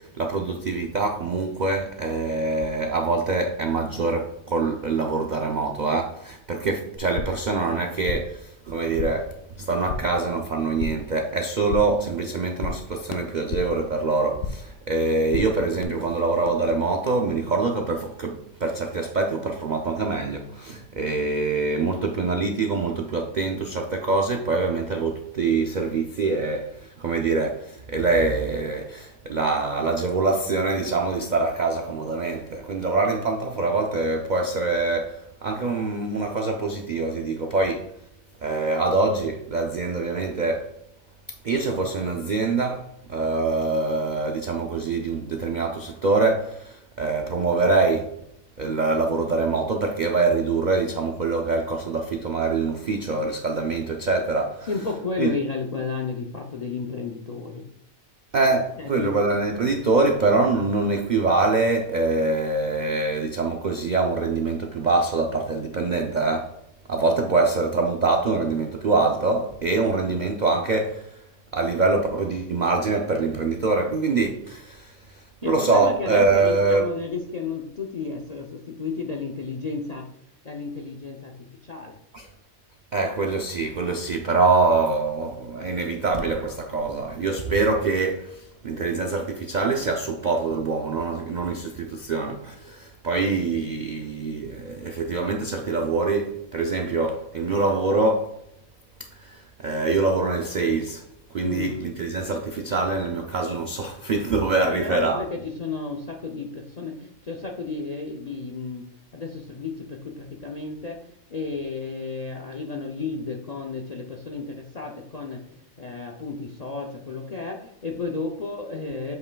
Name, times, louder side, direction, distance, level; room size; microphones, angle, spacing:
voice 1, 0.0-37.9 38.4-40.7 41.4-48.1 48.6-54.7 55.2-55.3 58.3-66.5 66.9-71.2 71.5-76.9 82.1-82.3 82.9-98.3 99.2-101.0 101.3-105.2, right 3 dB, 80° right, 0.4 m, -24 dB
sound 1, 7.0-7.5 7.8-8.4 8.7-9.3 9.6-10.2 10.5-11.2 11.4-12.1 12.3-13.8 14.1-14.8 15.0-15.8, left 5 dB, 75° left, 1.0 m, -34 dB
voice 2, 54.7-57.6 58.8-59.1 75.4-80.1 80.4-81.3 81.6-82.0 101.4-101.7 104.6-108.9 109.1-111.0 111.3-115.4 115.8-119.2, left 4 dB, 60° left, 0.4 m, -32 dB
7.9 x 5.5 x 2.2 m
omnidirectional pair, 1.5 m